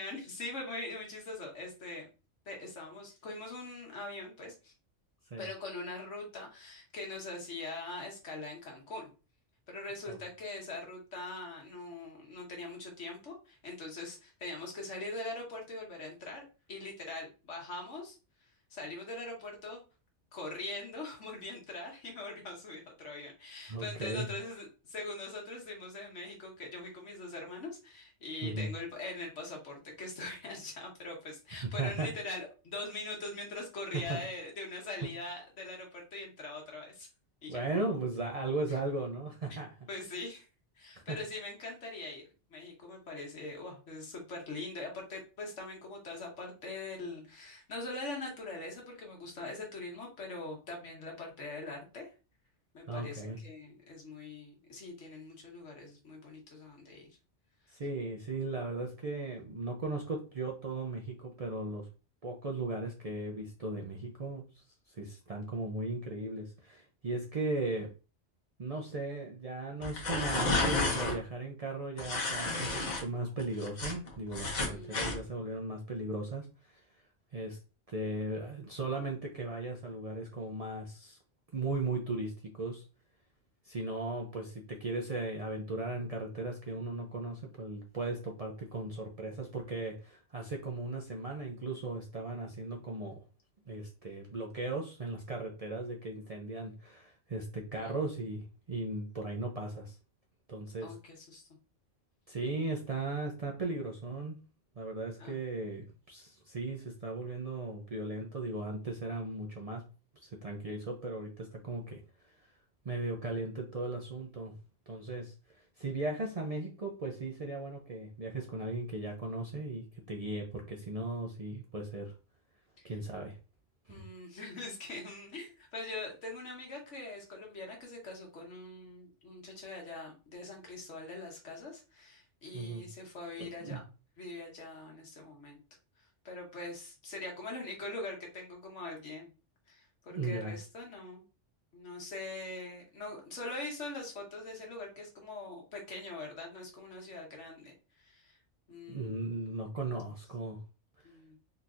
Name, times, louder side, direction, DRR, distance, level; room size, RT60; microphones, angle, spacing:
voice 1, 0.0-2.1 2.5-4.7 5.4-9.1 9.7-18.2 18.4-19.8 20.3-37.1 37.4-37.6 38.7-38.8 39.5-39.6 39.9-40.5 40.8-42.2 42.5-52.1 52.7-57.1 57.7-57.8 74.6-75.1 97.8-97.9 100.8-101.5 105.2-105.4 122.8-122.9 123.9-133.8 134.2-135.6 136.0-139.3 139.7-141.2 141.7-148.4 148.7-149.2 151.0-151.4, left 2 dB, 80° left, 0 dB, 1.4 m, -42 dB
voice 2, 23.7-24.3 28.4-28.7 31.8-32.1 33.9-34.2 37.5-39.7 41.1-41.2 52.9-53.4 57.7-61.9 62.2-67.9 68.6-76.8 77.3-77.6 77.9-81.2 81.5-82.8 83.6-93.2 93.7-100.0 100.5-100.9 102.3-104.4 104.8-109.8 110.2-112.0 112.4-112.5 112.8-114.6 114.9-115.3 115.8-122.1 122.8-123.4 123.9-124.0 132.5-132.8 133.4-133.8 140.1-140.5 148.9-150.6, right 2 dB, 45° right, 0 dB, 0.5 m, -37 dB
sound 1, 69.8-71.2 72.0-73.0 73.4-75.2, left 2 dB, 40° left, 0.8 m, -31 dB
3.8 x 2.8 x 2.5 m, 0.33 s
omnidirectional pair, 1.2 m